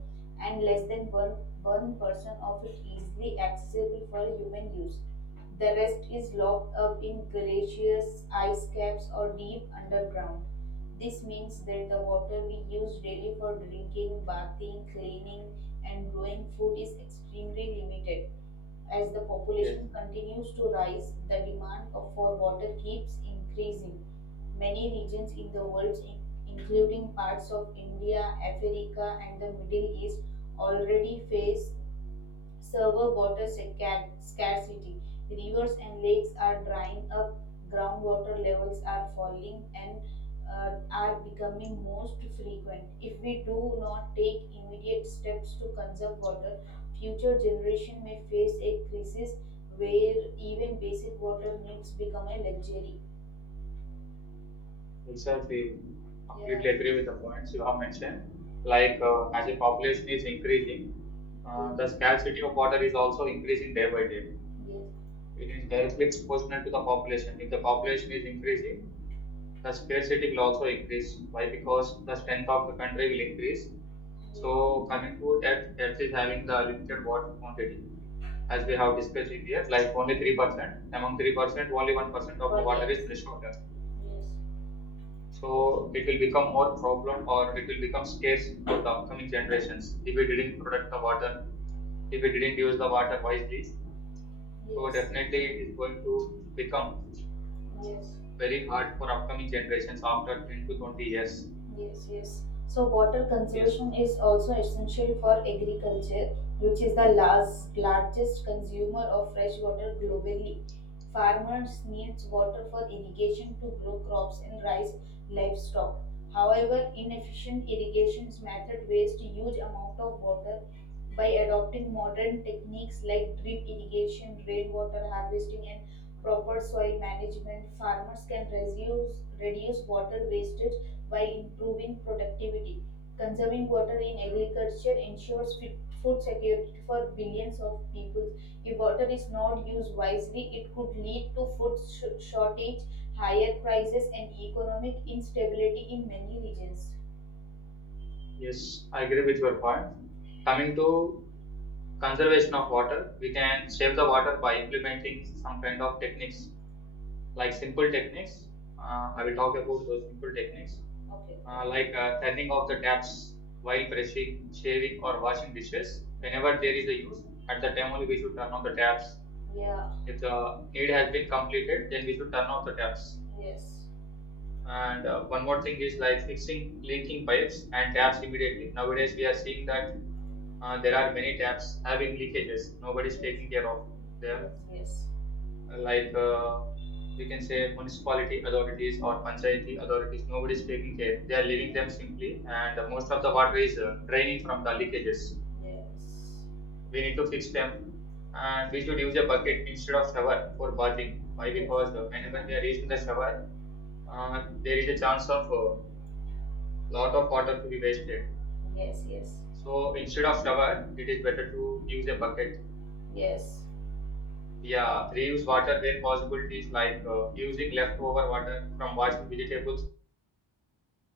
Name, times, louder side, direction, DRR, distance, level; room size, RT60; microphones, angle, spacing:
voice 1, 0.4-0.8 1.1-1.2 1.6-2.1 2.4-2.5 3.2-3.5 3.7-3.8 4.1-4.3 5.6-6.9 7.3-8.0 8.3-9.3 9.9-10.2 11.7-12.4 12.7-13.5 14.3-14.4 15.0-15.1 16.1-16.3 16.6-16.7 17.6-17.7 18.9-19.0 19.5-19.6 20.3-21.0 21.6-21.7 22.2-22.5 22.9-23.0 23.6-23.7 24.6-25.0 25.5-25.9 26.7-27.6 28.0-28.5 29.0-29.1 29.7-30.1 30.6-31.5 32.7-33.5 33.8-34.0 34.4-34.5 35.5-35.7 36.0-36.9 37.1-37.2 37.7-39.4 39.8-39.9 40.5-41.1 41.4-41.5 41.9-42.0 43.2-44.3 44.9-45.0 46.2-46.3 47.0-47.3 47.6-47.7 48.3-48.7 49.2-49.3 49.8-50.2 50.5-50.9 51.2-51.3 52.3-52.8 56.5-56.6 61.6-61.7 64.7-64.8 82.5-82.8 88.7-88.8 94.7-94.8 97.8-98.0 102.1-102.2 102.8-105.3 105.8-106.2 106.6-107.4 107.8-108.2 108.7-110.2 111.1-111.6 112.3-112.4 112.7-112.8 113.2-113.3 113.8-114.2 114.6-114.8 115.3-115.5 115.7-115.8 116.3-117.2 117.5-117.6 117.9-118.1 118.5-118.6 118.9-119.1 119.4-120.5 121.2-122.4 122.7-123.2 123.5-123.6 123.9-124.0 124.5-124.8 125.1-125.2 126.2-127.1 127.8-127.9 128.5-129.0 129.4-130.7 131.1-131.3 131.6-131.7 133.4-134.9 135.3-135.4 136.0-136.1 136.4-136.5 136.9-137.7 138.8-138.9 139.3-140.4 141.0-141.2 141.6-141.7 142.3-142.7 143.2-144.0 144.7-144.9 145.4-146.1 169.5-169.8 173.4-173.5 201.5-201.7 208.8-208.9 213.2-213.4, left 2 dB, 45° left, -4 dB, 0.7 m, -28 dB
voice 2, 55.1-55.7 56.5-58.2 58.6-60.9 61.4-64.2 65.4-68.8 69.6-73.6 74.4-77.8 78.5-83.5 85.4-91.3 92.1-93.6 94.8-96.3 96.6-96.9 98.4-101.4 103.5-103.6 148.4-149.9 150.5-151.1 152.0-156.4 157.4-158.4 158.8-160.6 161.5-163.3 163.6-166.0 166.2-167.2 167.5-169.1 170.1-173.1 174.6-179.9 180.6-183.8 184.2-184.5 185.7-186.6 187.2-195.3 196.9-197.7 198.3-201.1 201.4-203.3 204.1-205.8 206.9-208.2 209.6-212.5 214.6-219.8, left 1 dB, ahead, -1 dB, 0.7 m, -29 dB
2.3 x 2.1 x 3.1 m, 0.43 s
wide cardioid pair, 65°, 49 cm